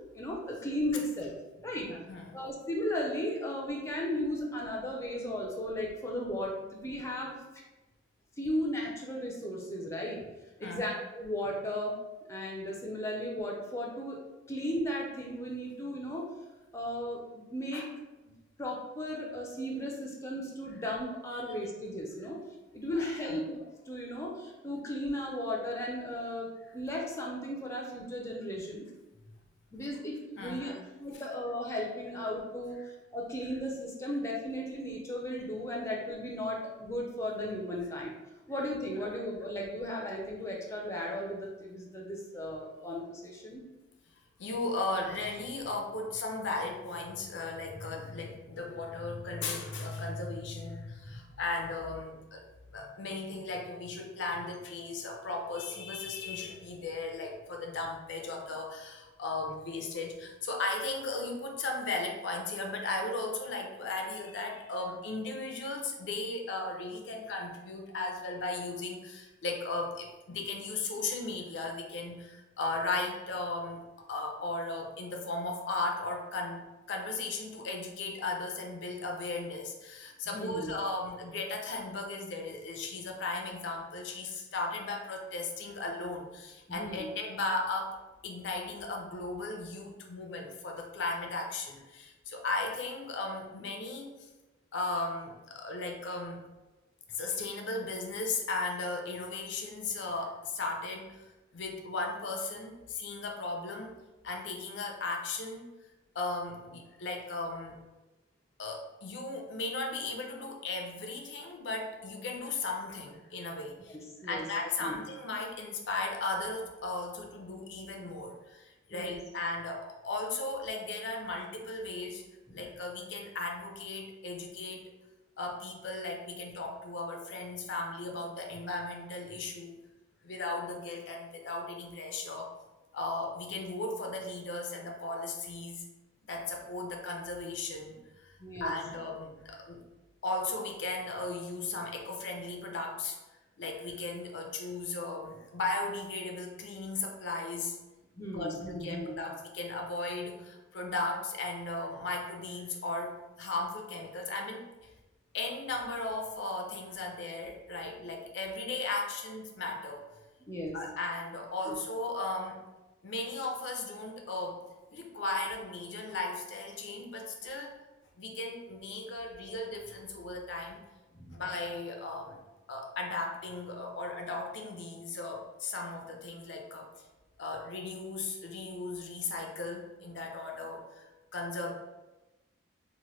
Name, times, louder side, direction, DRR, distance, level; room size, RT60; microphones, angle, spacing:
voice 1, 0.1-1.3 1.6-1.9 2.3-7.4 8.4-10.2 10.6-12.0 12.3-14.2 14.5-16.3 16.7-17.9 18.6-22.4 22.7-23.6 23.9-28.9 29.7-30.7 31.0-32.8 33.1-38.2 38.5-43.6 80.3-80.7 86.7-87.1 113.9-114.4 114.8-115.0 118.9-119.2 122.5-122.6 138.4-138.7 148.2-149.2 160.5-160.8 161.7-161.8 171.1-171.4, left 1 dB, 15° left, -2 dB, 0.4 m, -36 dB
voice 2, 1.8-2.4 10.6-11.0 17.7-17.9 21.3-21.4 22.9-23.4 29.2-29.3 30.4-30.8 31.1-31.2 44.4-52.4 52.7-94.3 94.7-96.4 97.1-101.2 101.5-103.9 104.2-105.7 106.1-107.8 108.6-114.0 114.2-122.2 122.5-124.8 125.4-129.8 130.2-132.5 132.9-135.8 136.2-139.8 140.2-143.2 143.6-147.8 148.3-154.6 155.3-160.0 160.7-162.7 163.0-164.6 164.9-167.8 168.2-170.8 171.3-172.4 172.7-176.9 177.4-181.7, left 3 dB, 70° left, 2 dB, 0.5 m, -36 dB
2.9 x 2.1 x 3.1 m, 1.1 s
head